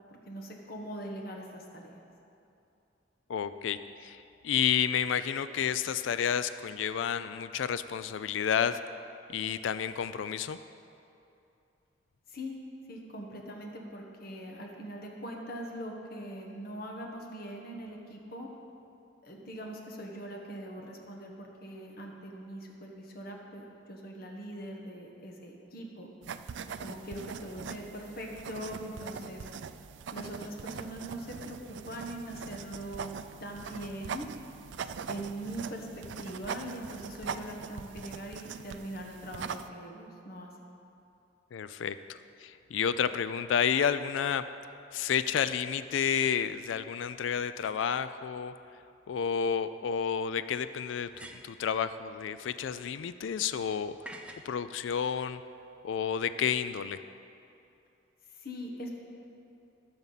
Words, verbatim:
porque no sé cómo delegar estas tareas. Ok. Y me imagino que estas tareas conllevan mucha responsabilidad y también compromiso. Sí, sí, completamente, porque al final de cuentas lo que no hagamos bien en el equipo, eh, digamos que soy yo la que debo responder porque ante mi supervisora, pues yo soy la líder de ese equipo. Entonces quiero que todo sea perfecto, entonces las otras personas no se preocupan en hacerlo tan bien en mi perspectiva y entonces soy yo la que tengo que llegar y terminar el trabajo que ellos no hacen. Perfecto. Y otra pregunta, ¿hay alguna fecha límite de alguna entrega de trabajo o, o de qué depende de tu, tu trabajo? ¿De fechas límites o, o producción o de qué índole? Sí, es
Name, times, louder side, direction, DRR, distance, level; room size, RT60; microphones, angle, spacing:
voice 1, 0.1-2.0 12.3-12.5 12.9-18.5 19.2-26.1 26.8-29.4 30.1-33.1 33.4-34.3 35.1-35.9 36.2-40.5 58.3-58.9, right 1 dB, 50° left, 1 dB, 1.3 m, -41 dB
voice 2, 3.3-8.8 9.3-10.6 41.5-44.4 44.9-48.5 49.1-51.1 51.4-53.9 54.5-55.4 55.8-57.0, left 8 dB, 75° left, 13 dB, 0.4 m, -30 dB
sound 1, 26.2-39.7, right 6 dB, 70° right, 0.4 m, -42 dB
sound 2, 49.1-49.2 51.0-51.7 54.0-54.5, right 1 dB, 5° right, 0.6 m, -47 dB
19.0 x 7.0 x 4.0 m, 2.7 s
head